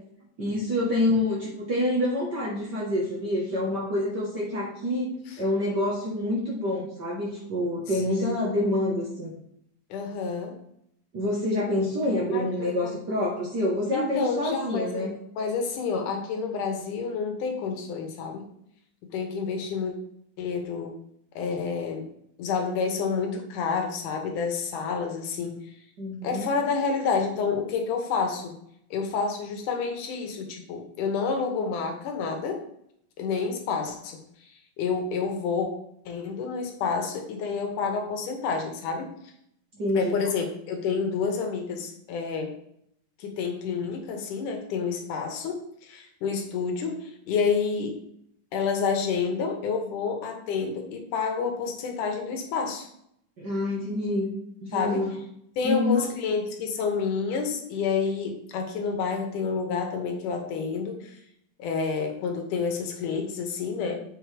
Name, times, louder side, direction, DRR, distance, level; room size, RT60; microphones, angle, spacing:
voice 1, 0.4-5.1 5.4-9.3 11.1-15.2 26.0-26.4 39.7-40.2 53.4-54.3 54.6-55.1 55.6-56.0, left 1 dB, 60° right, -4 dB, 1.1 m, -27 dB
voice 2, 8.1-8.4 9.9-10.6 12.3-12.9 13.9-15.1 15.4-18.4 19.1-19.9 20.4-21.0 21.4-22.1 22.4-25.8 26.2-28.5 28.9-32.6 33.2-35.7 36.1-39.1 40.0-42.6 43.2-48.0 48.5-52.9 54.7-55.1 55.6-61.2 61.6-64.0, left 5 dB, 70° left, 4 dB, 2.4 m, -29 dB
7.9 x 5.4 x 3.3 m, 0.73 s
omnidirectional pair, 3.9 m